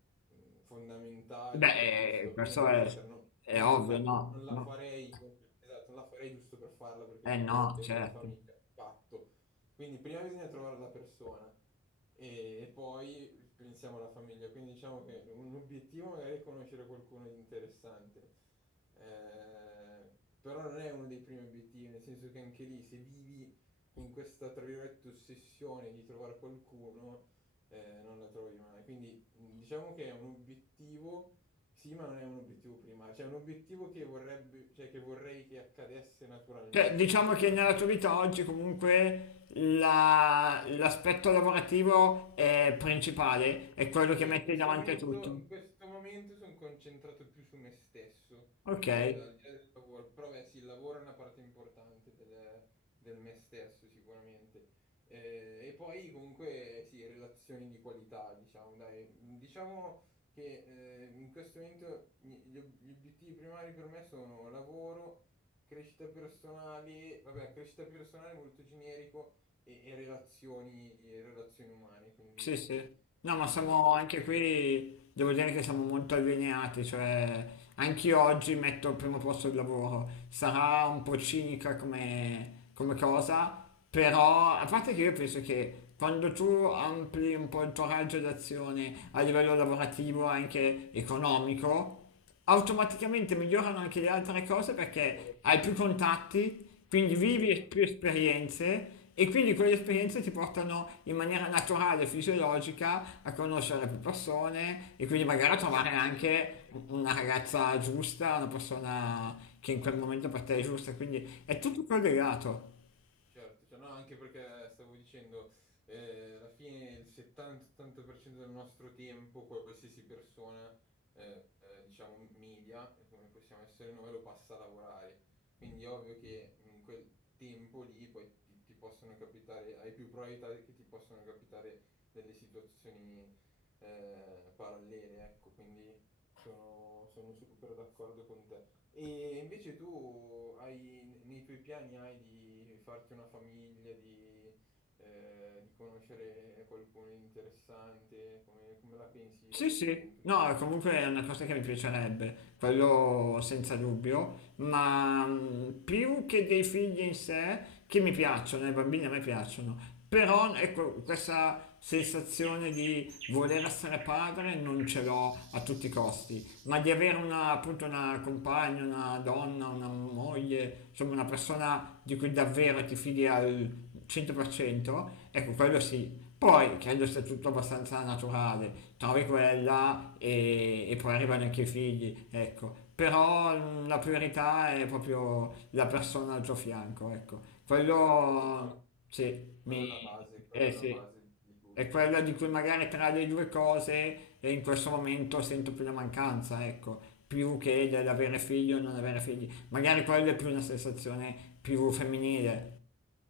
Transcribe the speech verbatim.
fondamentali Beh, eh, giusto questo per è, essere, no? è Non la, ovvio, fa- non no? la No. farei, esatto, non la farei giusto per farla perché Eh no, effettivamente non fa certo. mica impatto. Quindi prima bisogna trovare la persona e, e poi pensiamo alla famiglia. Quindi diciamo che un obiettivo magari è conoscere qualcuno di interessante. Eh, però non è uno dei primi obiettivi, nel senso che anche lì se vivi in questa, tra virgolette, ossessione di trovare qualcuno, eh, non la trovi mai. Quindi mh, diciamo che è un obiettivo, sì, ma non è un obiettivo primario, cioè è un obiettivo che vorrebbe, cioè che vorrei che accadesse Cioè, naturalmente. diciamo che nella tua vita oggi comunque la- l'aspetto lavorativo è principale, è quello che Sì, in metti questo davanti a momento, tutto. in questo momento sono concentrato più su me stesso, Ok, eh, al di là del lavoro, però beh, sì, il lavoro è una parte importante del, del me stesso sicuramente. Eh, e poi comunque sì, relazioni di qualità, diciamo, dai, diciamo che eh, in questo momento gli, gli ob- gli obiettivi primari per me sono lavoro, crescita personale, vabbè, crescita personale molto generico e, e relazioni, e relazioni umane, sì, quindi sì. No, ma siamo eh, anche qui, devo dire che siamo molto allineati, cioè anch'io oggi metto al primo posto il lavoro. Sarà un po' cinica come, come cosa, però a parte che io penso che quando tu ampli un po' il tuo raggio d'azione a livello lavorativo, anche economico, automaticamente migliorano anche le altre cose perché hai più contatti, quindi vivi più esperienze e quindi quelle esperienze ti portano in maniera naturale, fisiologica, a conoscere più persone e quindi magari a trovare anche una ragazza giusta, una persona che in quel momento per te è giusta, quindi è tutto collegato. certo, cioè, no, anche perché stavo dicendo, eh, alla fine il settanta-ottanta per cento del nostro tempo, qualsiasi persona, eh, eh, diciamo media, come possiamo essere noi, lo passa a lavorare. Quindi è ovvio che in quel tempo lì poi ti, ti possono capitare, hai più probabilità che ti possano capitare delle situazioni eh, parallele, ecco, quindi sono, sono super d'accordo con te. E invece tu hai, nei tuoi piani hai di farti una famiglia, di, eh, di conoscere qualcuno di interessante, come, come la pensi a Sì, questo sì, punto? no, comunque è una cosa che mi piacerebbe, quello senza dubbio, ma mh, più che dei figli in sé, che mi piacciono, i bambini a me piacciono, però ecco, questa sensazione di voler essere padre non ce l'ho a tutti i costi, ma di avere una, appunto una compagna, una donna, una moglie, insomma una persona di cui davvero ti fidi al cento per cento, ecco, quello sì. Poi credo sia tutto abbastanza naturale, trovi quella e, e poi arrivano anche i figli, ecco. Però mm, la priorità è proprio la persona al tuo fianco, ecco. Quello, Certo, sì, quella è la mi, base, quella eh è la sì, base di è tutto. quella di cui magari tra le due cose e in questo momento sento più la mancanza, ecco, più che dell'avere figli o non avere figli. Magari quella è più una sensazione più femminile,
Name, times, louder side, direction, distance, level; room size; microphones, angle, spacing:
voice 1, 0.3-3.2 3.5-4.0 4.3-5.3 5.6-8.4 8.8-9.2 9.8-11.5 12.2-18.1 18.9-20.1 20.4-23.5 24.0-27.2 27.7-31.2 31.8-37.1 40.6-40.7 44.2-48.4 48.9-52.6 53.0-54.6 55.1-59.9 60.3-65.1 65.7-69.2 69.7-72.7 73.3-74.3 95.1-95.2 97.2-97.7 105.6-106.1 106.5-106.6 109.7-109.9 111.6-111.8 113.3-120.7 121.1-125.1 125.6-127.1 127.4-131.7 132.1-133.3 133.8-136.0 136.4-138.6 138.9-144.5 145.0-149.6 150.0-150.3 187.9-188.7 189.7-191.8 192.3-192.5, left 1 dB, ahead, 0.7 m, -51 dB
voice 2, 1.5-3.0 3.5-4.6 7.3-8.1 36.7-45.4 48.7-49.2 72.4-72.9 73.2-83.7 83.9-92.1 92.5-112.7 149.5-188.7 189.1-190.0 190.5-191.0 191.8-202.8, left 7 dB, 80° left, 0.4 m, -31 dB
sound 1, 160.3-160.7 161.1-161.5 161.9-166.8, right 7 dB, 70° right, 0.6 m, -50 dB
4.3 x 2.3 x 3.8 m
head